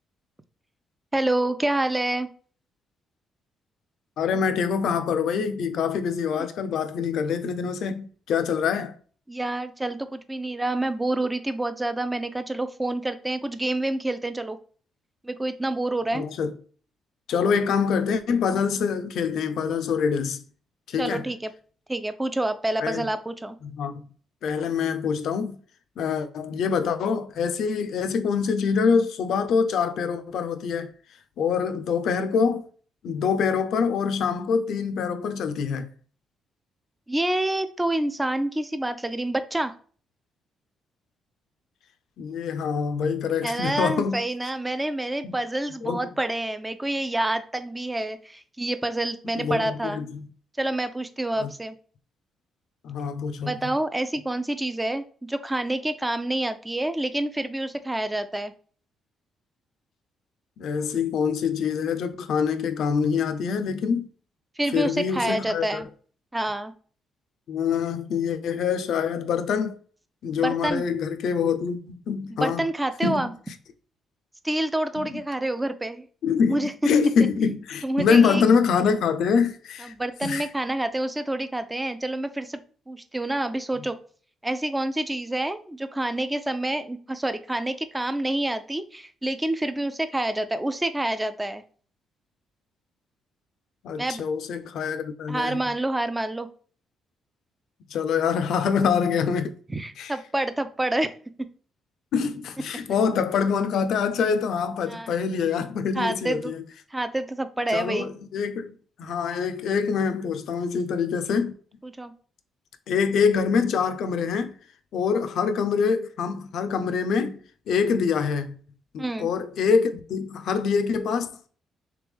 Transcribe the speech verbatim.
Hello, क्या हाल है। अरे मैं ठीक हूँ। कहाँ पर हो भाई? कि काफी बिजी हो आजकल, बात भी नहीं कर रहे इतने दिनों से। क्या चल रहा है? यार चल तो कुछ भी नहीं रहा, मैं बोर हो रही थी बहुत ज्यादा। मैंने कहा चलो फोन करते हैं, कुछ गेम वेम खेलते हैं चलो। मेरे को इतना बोर हो रहा है। अच्छा, चलो एक काम करते हैं, पजल्स खेलते हैं, पजल्स और रिडल्स। ठीक चलो है। ठीक है। ठीक है, पूछो आप, पहला पहले, पजल आप पूछो। हाँ, पहले मैं पूछता हूँ। अ, ये बताओ, ऐसी ऐसी कौन सी चीज है जो सुबह तो चार पैरों पर होती है, और दोपहर को दो पैरों पर, और शाम को तीन पैरों पर चलती है? ये तो इंसान की सी बात लग रही है, बच्चा। ये हाँ भाई, है करेक्ट ना, जवाब। सही ना। मैंने मैंने पजल्स बहुत बहुत पढ़े हैं, मेरे को ये याद तक भी है कि ये पजल मैंने पढ़ा था। बहुत। चलो मैं पूछती हूँ आपसे। हाँ पूछो। बताओ, ऐसी कौन सी चीज है जो खाने के काम नहीं आती है लेकिन फिर भी उसे खाया जाता है। ऐसी कौन सी चीज है जो खाने के काम नहीं आती है लेकिन फिर भी फिर उसे भी उसे खाया खाया जाता है। जाता हाँ। है? ये है शायद बर्तन, जो बर्तन। हमारे घर के वो होते हैं। बर्तन हाँ। खाते हो आप? स्टील तोड़ तोड़ के खा रहे हो घर पे? मुझे मुझे नहीं, यही। बर्तन में खाना खाते हैं। हाँ, बर्तन में खाना खाते हैं, उससे थोड़ी खाते हैं। चलो मैं फिर से पूछती हूँ ना, अभी सोचो। ऐसी कौन सी चीज है जो खाने के समय, सॉरी, खाने के काम नहीं आती लेकिन फिर भी उसे खाया जाता है, उसे खाया जाता है। मैं अच्छा, उसे खाया जाता है। हार मान लो, हार मान लो। चलो यार, हार हार गया मैं। थप्पड़ थप्पड़। ओ, थप्पड़ कौन खाता है? अच्छा, ये तो हाँ, प- हाँ, पहेली है यार, पहेली सी खाते तो होती है। खाते तो थप्पड़ है चलो, भाई। एक, हाँ, एक एक मैं पूछता हूँ इसी तरीके से। पूछो। एक एक घर में चार कमरे हैं, और हर कमरे हम हर कमरे में एक दिया है, हम्म। और एक दि- हर दिए के पास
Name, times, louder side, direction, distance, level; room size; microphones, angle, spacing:
voice 1, 1.1-2.3 9.3-14.6 15.2-16.3 21.0-21.5 21.9-23.6 37.1-39.7 43.4-50.0 50.6-51.8 53.4-58.5 64.6-65.9 66.3-66.7 70.4-70.8 72.3-73.3 74.4-76.1 76.5-76.7 77.8-78.4 79.8-82.6 82.9-84.0 84.4-91.6 94.0-94.2 95.3-96.5 99.7-101.1 104.9-105.1 105.9-106.5 106.9-108.1 111.8-112.1 119.0-119.3, right 1 dB, 15° right, 0.4 m, -27 dB
voice 2, 4.2-8.9 16.1-16.5 17.3-20.4 20.9-21.3 22.8-23.1 23.6-24.1 24.4-25.6 26.0-30.9 31.4-32.7 33.0-35.9 42.2-44.2 45.2-45.4 45.8-46.1 49.3-50.3 51.4-51.5 52.8-53.7 60.6-64.1 64.7-65.8 67.5-69.7 70.2-72.6 73.0-73.3 75.0-75.2 76.2-79.9 80.2-80.5 93.8-95.6 97.9-99.5 100.0-100.1 102.1-106.6 107.7-111.5 112.9-114.6 114.9-117.4 117.7-118.5 118.9-121.5, left 6 dB, 75° left, 0.5 m, -25 dB
3.4 x 3.2 x 3.4 m
cardioid pair, 90°, 0 cm